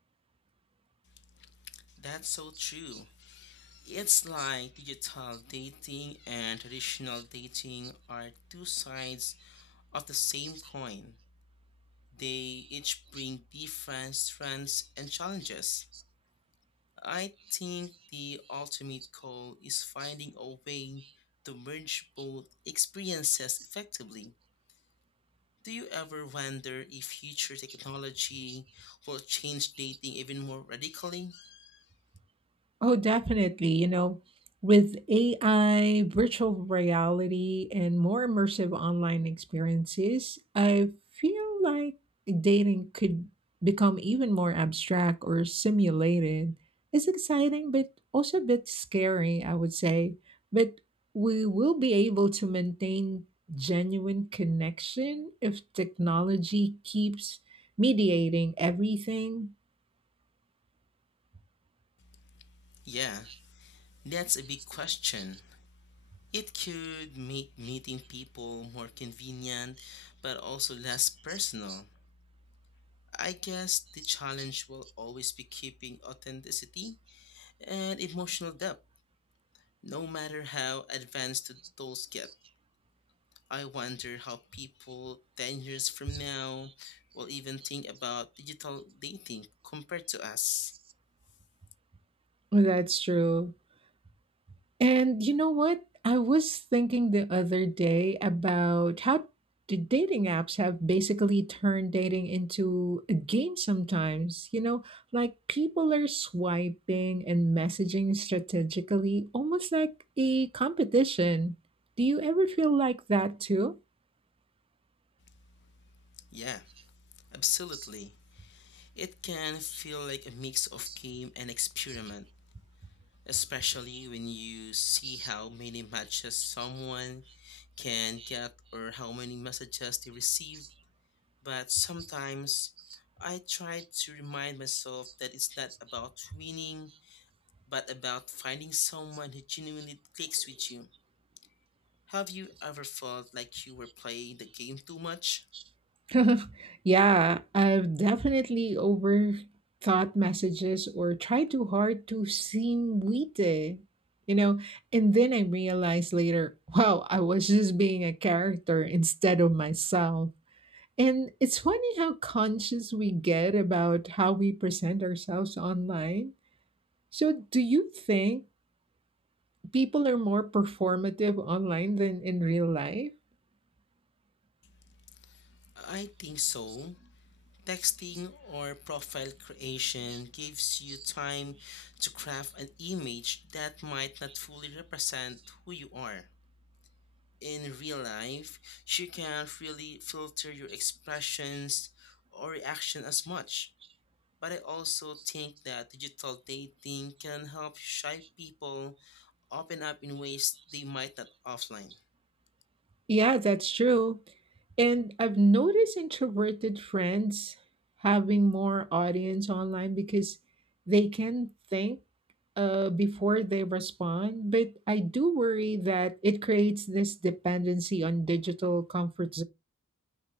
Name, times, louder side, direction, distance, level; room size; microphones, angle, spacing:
voice 1, 1.7-11.1 12.1-15.9 17.0-21.0 21.4-24.3 25.6-31.8 62.8-65.6 66.3-71.9 73.1-78.8 79.8-82.3 83.5-90.7 116.3-116.7 117.3-122.2 123.3-130.6 131.4-137.2 137.7-140.9 142.1-145.4 175.2-175.5 175.8-177.0 177.6-186.3 187.4-193.7 194.4-202.0, left 8 dB, 55° left, 0.7 m, -37 dB
voice 2, 32.8-34.2 34.6-41.9 42.3-43.3 43.6-46.5 46.9-47.9 48.1-50.1 50.5-50.7 51.1-53.2 53.5-57.4 57.8-59.5 92.5-93.5 94.8-99.2 99.7-111.5 112.0-113.7 146.1-149.5 149.8-153.8 154.3-160.3 161.0-166.3 167.1-168.4 169.7-173.1 203.1-204.2 204.8-207.5 208.0-210.3 210.9-212.0 212.6-219.4, right 2 dB, 25° right, 0.5 m, -27 dB
6.4 x 4.2 x 4.1 m
head